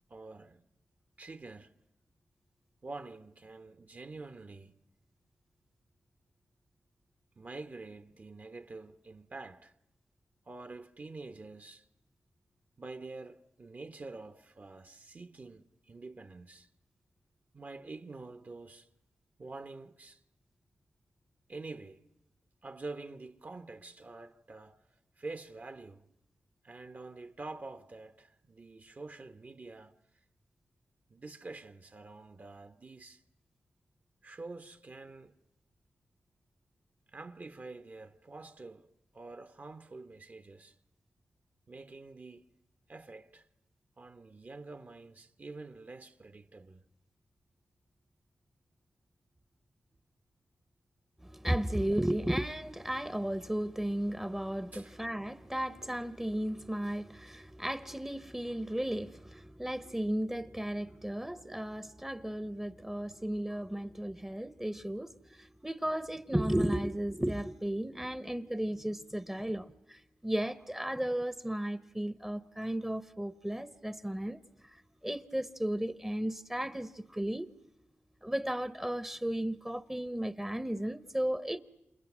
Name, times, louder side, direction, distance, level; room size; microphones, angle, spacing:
voice 1, 0.1-0.6 1.2-1.7 2.8-4.8 7.4-9.7 10.4-11.9 12.8-16.7 17.5-18.9 19.4-20.2 21.5-22.0 22.6-24.9 25.2-26.1 26.6-30.0 31.1-33.2 34.2-35.4 37.1-40.8 41.7-42.4 42.9-43.5 44.0-46.8 54.7-55.0, right 3 dB, 45° right, 1.0 m, -47 dB
voice 2, 51.2-77.5 78.2-81.6, right 1 dB, 10° right, 0.9 m, -34 dB
29.0 x 28.0 x 6.1 m
cardioid pair, 55°, 4 cm